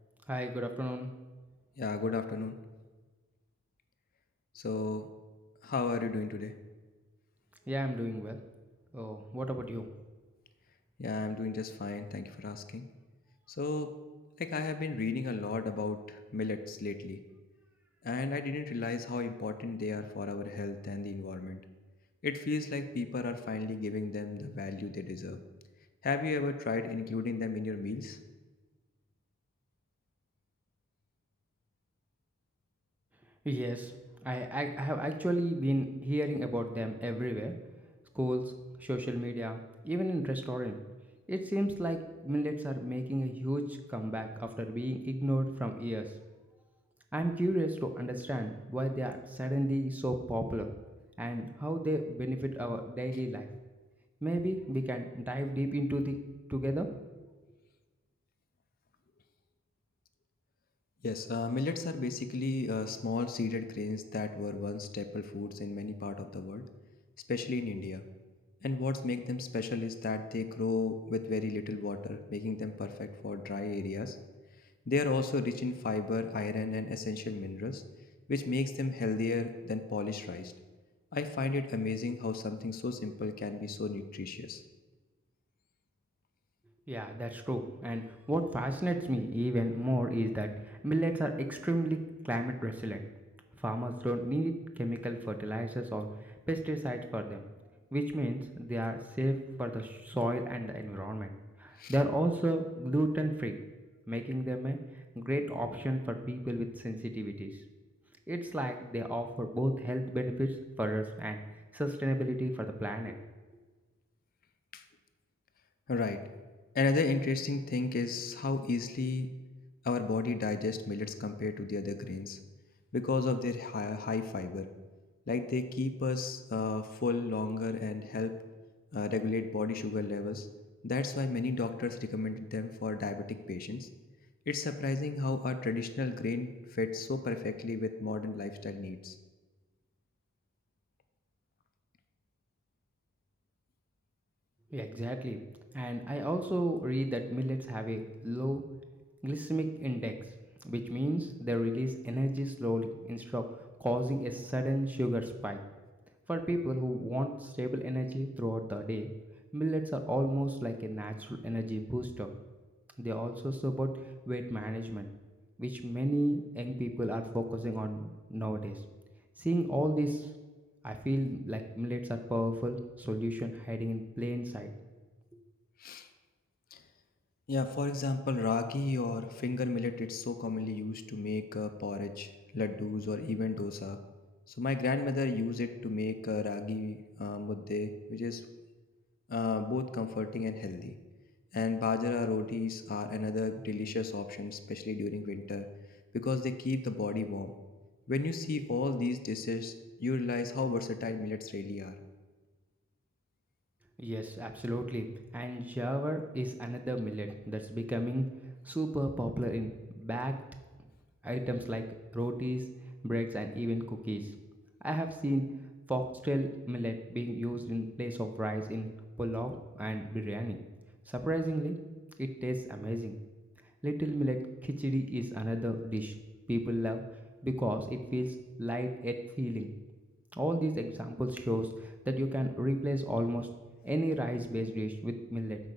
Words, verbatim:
Hi, good afternoon. Yeah, good afternoon. So, how are you doing today? Yeah, I'm doing well. Oh, what about you? Yeah, I'm doing just fine. Thank you for asking. So, like, I have been reading a lot about millets lately, and I didn't realize how important they are for our health and the environment. It feels like people are finally giving them the value they deserve. Have you ever tried including them in your meals? Yes, I, I I have actually been hearing about them everywhere schools, social media, even in restaurant. It seems like millets are making a huge comeback after being ignored from years. I'm curious to understand why they are suddenly so popular and how they benefit our daily life. Maybe we can dive deep into the together. Yes, uh, millets are basically uh, small seeded grains that were once staple foods in many parts of the world, especially in India. And what makes them special is that they grow with very little water, making them perfect for dry areas. They are also rich in fiber, iron, and essential minerals, which makes them healthier than polished rice. I find it amazing how something so simple can be so nutritious. Yeah, that's true. And what fascinates me even more is that millets are extremely climate resilient. Farmers don't need chemical fertilizers or pesticides for them, which means they are safe for the soil and the environment. They are also gluten free, making them a great option for people with sensitivities. It's like they offer both health benefits for us and sustainability for the planet. Right. Another interesting thing is how easily our body digests millets compared to the other grains because of their high, high fiber. Like they keep us uh, full longer and help uh, regulate body sugar levels. That's why many doctors recommended them for diabetic patients. It's surprising how our traditional grain fits so perfectly with modern lifestyle needs. Yeah, exactly. And I also read that millets have a low glycemic index, which means they release energy slowly instead of causing a sudden sugar spike. For people who want stable energy throughout the day, millets are almost like a natural energy booster. They also support weight management, which many young people are focusing on nowadays. Seeing all this, I feel like millets are powerful solution hiding in plain sight. Yeah, for example, ragi or finger millet is so commonly used to make uh, porridge, laddus, or even dosa. So my grandmother used it to make uh, ragi uh, mudde, which is uh, both comforting and healthy. And bajra rotis are another delicious option, especially during winter, because they keep the body warm. When you see all these dishes, you realize how versatile millets really are. Yes, absolutely. And jawar is another millet that's becoming super popular in bagged items like rotis, breads, and even cookies. I have seen foxtail millet being used in place of rice in pulao and biryani. Surprisingly, it tastes amazing. Little millet khichdi is another dish people love because it feels light yet filling. All these examples shows that you can replace almost any rice-based dish with millet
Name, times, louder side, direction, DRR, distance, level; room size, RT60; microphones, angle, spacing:
voice 1, 0.3-1.1 7.7-8.4 8.9-9.9 33.4-33.9 34.2-37.5 38.1-38.4 38.8-40.8 41.3-46.1 47.1-50.7 51.2-53.5 54.2-56.2 56.5-56.9 86.9-92.0 92.2-93.1 93.6-97.5 97.9-101.3 101.6-103.6 104.1-104.8 105.2-107.5 108.3-111.4 111.7-113.2 144.7-145.4 145.7-148.6 149.2-150.1 150.6-153.4 153.8-155.6 156.3-159.1 159.5-162.3 163.0-163.9 164.3-165.1 165.6-168.8 169.4-170.3 170.8-174.7 204.0-205.1 205.3-208.2 208.7-210.4 211.2-211.8 212.1-212.6 213.0-214.3 214.8-215.4 215.9-218.9 219.2-220.6 221.1-221.8 222.2-223.2 223.8-226.1 226.5-227.0 227.4-229.7 230.3-233.5 233.8-235.6, equal, 10° right, 5 dB, 0.5 m, -33 dB
voice 2, 1.8-2.6 4.5-5.1 5.6-6.5 11.0-12.8 13.6-13.9 14.4-17.2 18.0-21.6 22.2-25.4 26.0-28.2 61.0-66.6 67.3-68.0 68.6-74.2 74.9-77.8 78.3-80.5 81.1-84.6 101.8-101.9 114.7-114.8 115.9-116.2 116.7-119.3 119.8-122.4 122.9-124.7 125.3-128.4 128.9-130.5 130.8-133.9 134.5-139.1 175.8-176.1 176.7-176.8 177.5-184.0 184.6-188.4 189.3-190.9 191.5-195.7 196.1-197.5 198.1-199.7 200.0-202.0, left 3 dB, 45° left, 9 dB, 0.5 m, -33 dB
8.0 x 4.7 x 6.7 m, 1.3 s
head